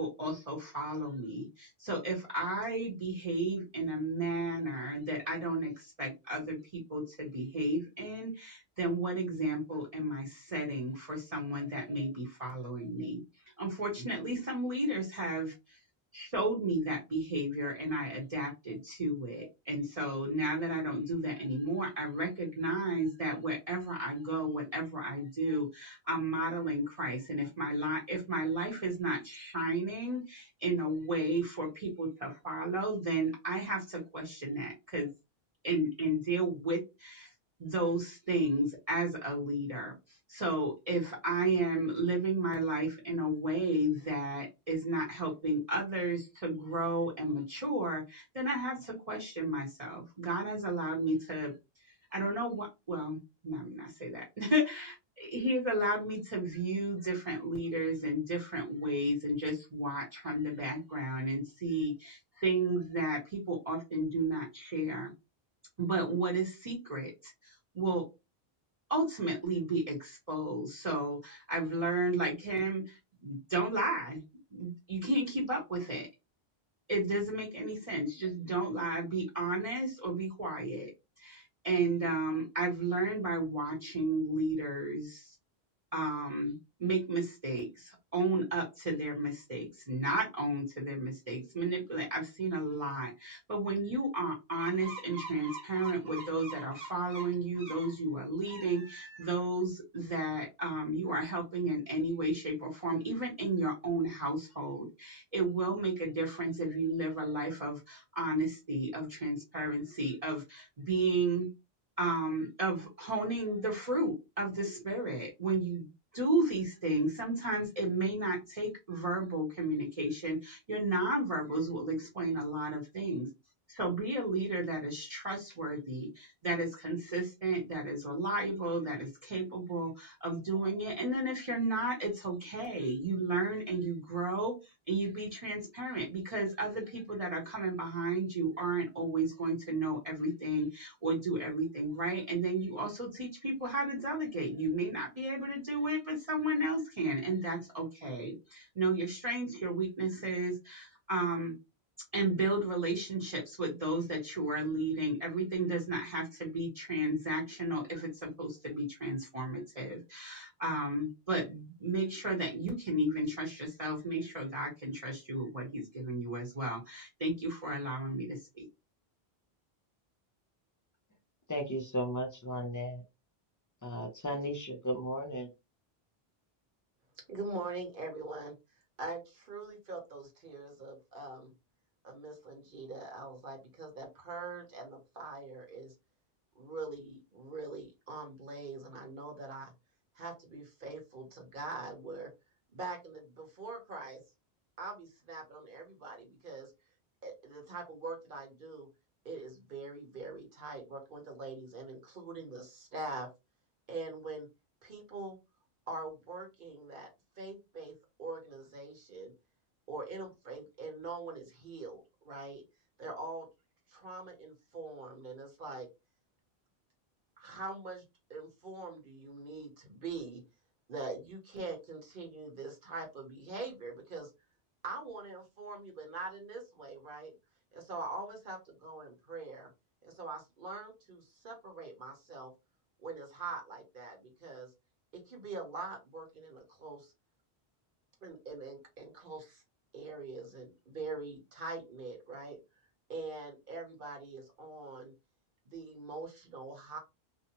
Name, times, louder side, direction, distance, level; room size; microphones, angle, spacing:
voice 1, 0.0-13.2 13.6-15.8 16.1-35.1 35.6-37.3 37.6-39.9 40.3-51.5 52.1-65.1 65.8-68.0 68.9-74.2 74.5-76.1 76.9-80.9 81.2-85.3 85.9-111.5 112.0-123.3 123.7-134.5 134.9-151.5 152.1-168.6, right 2 dB, 40° right, 0.8 m, -33 dB
sound 1, 94.5-97.9 98.4-99.6, right 4 dB, 80° right, 1.3 m, -45 dB
voice 2, 171.5-173.0 173.8-175.5, equal, 30° left, 0.3 m, -35 dB
voice 3, 177.3-178.5 179.0-181.5 182.0-185.9 186.5-189.7 190.1-192.3 192.7-194.2 194.8-196.7 197.2-198.9 199.2-203.3 203.9-204.5 204.8-205.4 205.9-207.1 207.4-209.3 209.9-212.6 213.0-213.5 213.9-215.9 217.4-218.0 218.3-220.4 220.9-224.3 224.8-227.4 227.7-229.7 230.0-232.5 233.0-234.7 235.1-237.1 238.2-239.6 239.9-242.6 243.1-245.1 245.7-247.0, right 3 dB, 60° right, 1.1 m, -43 dB
2.6 x 2.0 x 2.8 m
omnidirectional pair, 1.0 m